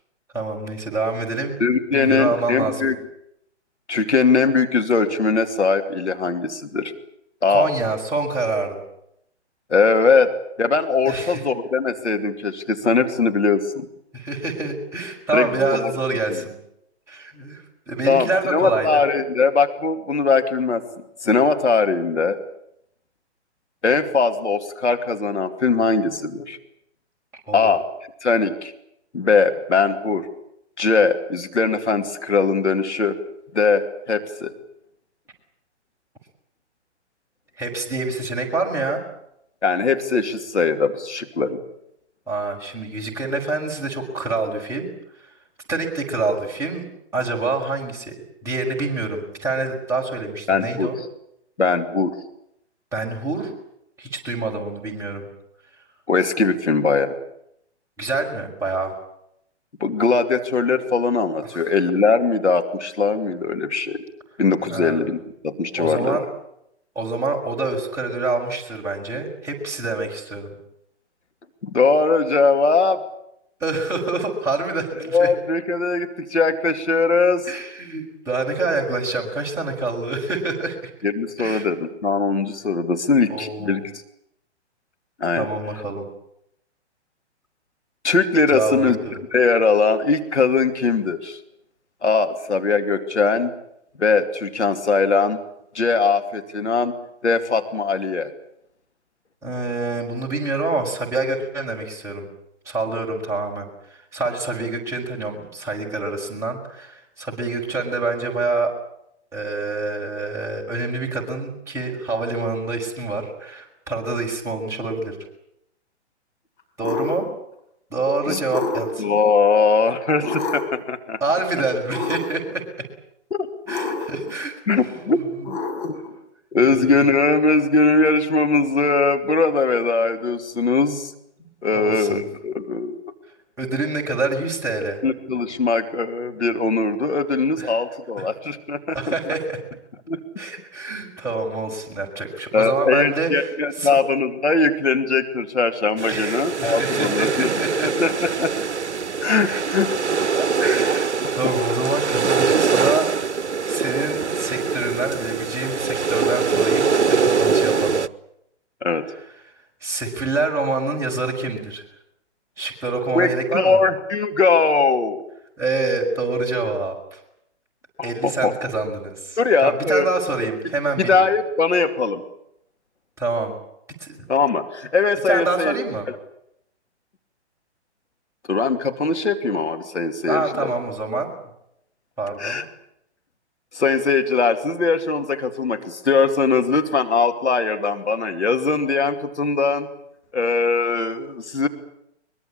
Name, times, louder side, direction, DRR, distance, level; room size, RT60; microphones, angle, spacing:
voice 1, 0.3-1.6 1.9-2.9 7.5-8.8 11.1-11.4 14.1-16.6 17.1-19.0 27.5-27.7 37.6-39.0 42.3-44.9 45.7-46.8 47.1-48.1 48.4-51.0 52.9-53.5 54.0-55.3 58.0-59.0 61.5-61.6 64.7-65.0 65.7-66.3 67.0-70.6 73.6-75.3 77.5-80.8 81.4-81.7 83.3-83.8 85.4-86.1 88.5-89.3 99.4-102.3 102.7-108.7 109.3-115.2 116.8-117.3 117.9-119.2 121.2-122.6 123.7-125.0 125.4-125.5 126.6-127.1 131.7-132.2 133.6-135.0 137.6-137.8 138.2-138.3 138.9-139.6 140.4-143.5 143.8-144.0 146.0-147.9 149.4-149.8 150.4-158.0 159.8-161.8 162.6-163.8 165.6-167.2 168.0-171.3 173.2-173.6 174.0-174.2 175.3-176.1 180.3-181.3 182.2-182.6, right 3 dB, 10° right, -3 dB, 5.3 m, -26 dB
voice 2, 1.6-2.9 3.9-6.9 7.4-7.7 9.7-10.3 10.6-13.9 15.3-15.9 18.1-20.8 21.2-22.4 23.8-26.6 27.5-27.8 28.2-28.7 29.1-30.3 30.8-33.2 33.5-34.5 39.6-41.6 50.5-50.9 51.6-52.1 56.1-57.1 59.8-64.0 64.4-65.2 65.4-66.2 71.6-73.0 75.1-77.5 81.0-83.8 85.2-85.5 88.0-89.0 89.3-91.4 92.0-93.5 94.0-95.4 95.7-96.9 97.2-98.3 118.3-118.4 119.0-121.2 123.4-123.5 124.7-125.2 125.4-125.6 125.8-126.0 126.5-131.1 131.6-133.0 135.0-139.1 140.1-140.2 142.5-147.5 147.8-148.5 149.2-150.2 151.4-151.5 158.8-159.0 163.1-165.2 168.0-168.5 169.4-170.1 171.0-172.2 174.3-175.7 176.1-176.2 178.5-180.7 182.4-182.6 183.7-189.9 190.3-191.7, left 4 dB, 75° left, 7 dB, 2.8 m, -20 dB
sound 1, 116.8-117.2 118.5-119.1 120.2-120.8 121.9-122.5 123.7-124.3 125.4-126.1, left 4 dB, 45° left, 5.9 m, -28 dB
sound 2, 146.0-158.1, right 5 dB, 75° right, 1.0 m, -22 dB
23.0 x 23.0 x 8.8 m, 0.77 s
figure-of-eight pair, 130°, 35 cm